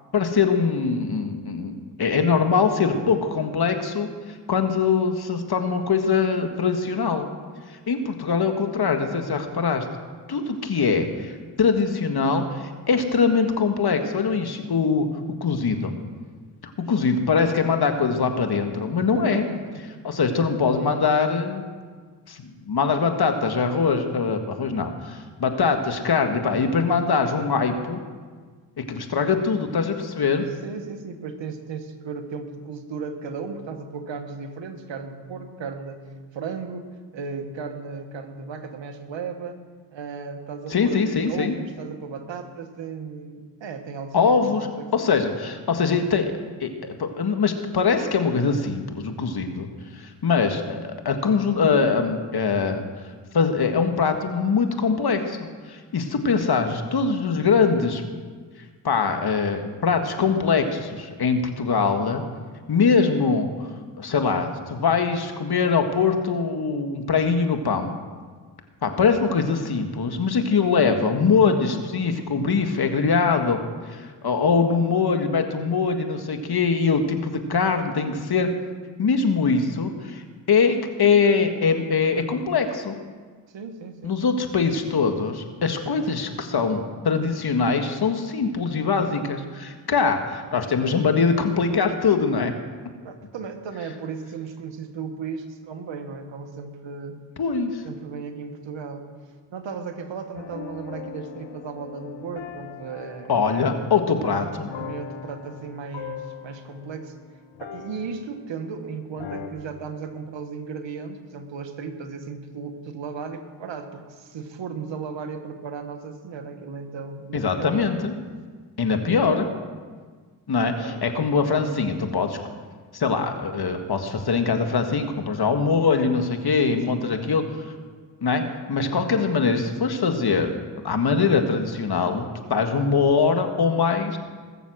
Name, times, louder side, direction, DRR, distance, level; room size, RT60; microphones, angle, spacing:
voice 1, 0.1-7.3 7.7-9.8 10.3-15.1 15.4-15.9 16.6-19.4 20.0-21.6 22.3-28.0 28.8-30.4 40.7-41.5 44.1-44.7 44.9-46.3 46.6-49.7 50.0-52.8 53.3-58.0 58.8-62.2 62.7-63.5 64.0-67.9 68.8-73.6 73.9-78.5 79.0-80.2 80.5-83.0 84.0-92.5 97.4-97.8 103.3-104.7 117.3-118.1 118.8-119.5 120.5-122.4 122.9-127.4 128.2-130.5 130.8-134.2, left 5 dB, 55° left, 6 dB, 1.8 m, -22 dB
voice 2, 19.1-20.0 30.6-36.0 36.3-36.9 37.1-39.6 39.9-45.1 83.5-84.2 93.0-97.2 97.8-99.1 99.5-103.5 104.3-104.5 104.8-107.1 107.6-117.8 118.8-119.3 120.5-121.0 126.6-127.3, right 5 dB, 70° right, 7 dB, 1.7 m, -35 dB
sound 1, 100.3-108.8 109.2-109.5, left 7 dB, 75° left, 1.4 m, -40 dB
21.0 x 7.1 x 6.5 m, 1.5 s
supercardioid pair, 50°, 46 cm